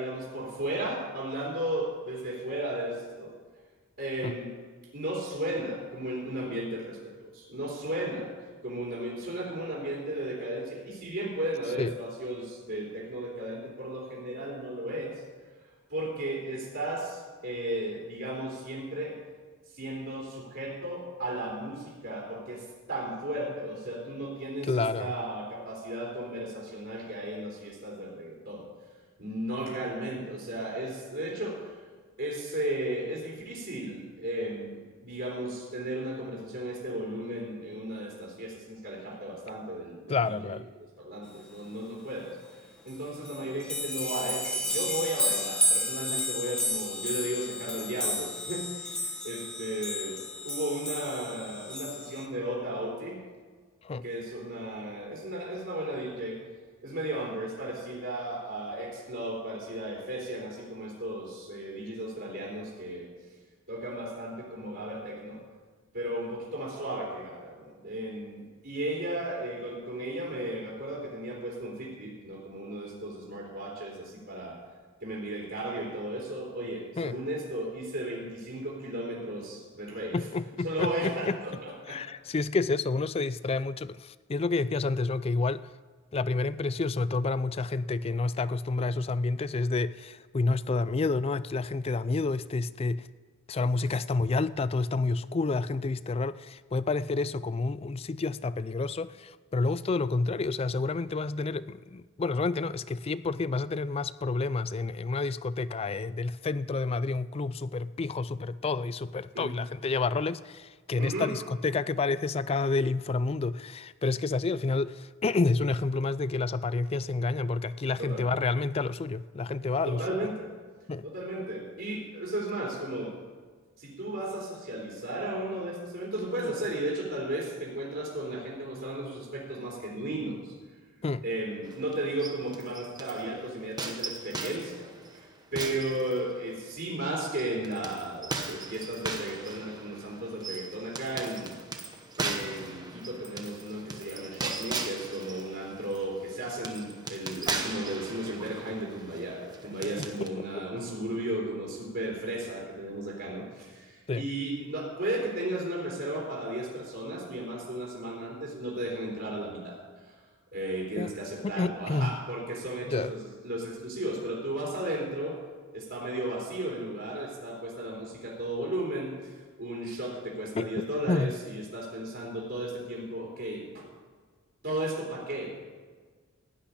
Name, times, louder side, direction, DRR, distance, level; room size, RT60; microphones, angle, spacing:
voice 1, 0.0-3.3 4.0-4.5 4.9-8.3 8.6-15.1 15.9-19.2 19.7-28.7 29.2-31.8 32.2-40.4 40.8-42.3 42.8-50.2 50.4-53.2 54.0-56.4 56.8-63.1 63.7-65.4 65.9-74.6 75.0-80.2 80.6-82.0 93.9-94.0 109.3-109.5 111.0-111.4 118.0-118.3 119.8-120.5 121.0-123.1 123.8-130.5 131.2-141.6 142.2-160.2 160.5-165.3 165.7-173.9 174.6-175.6, right 1 dB, 60° right, -5 dB, 3.6 m, -35 dB
voice 2, 24.6-25.1 40.1-40.6 53.8-54.0 77.0-77.2 80.1-81.4 81.9-85.7 86.1-93.1 93.5-120.0 120.9-121.0 131.0-131.2 150.0-150.1 154.1-154.3 161.0-161.1 161.4-162.1 162.9-163.1 170.5-171.3, left 3 dB, 30° left, 17 dB, 0.4 m, -29 dB
sound 1, 42.9-43.0 43.2-52.2, left 1 dB, 5° left, 1.4 m, -32 dB
sound 2, 131.6-133.3 133.8-136.6 137.2-150.3, right 3 dB, 20° right, 1.1 m, -38 dB
16.0 x 6.1 x 10.0 m, 1.5 s
head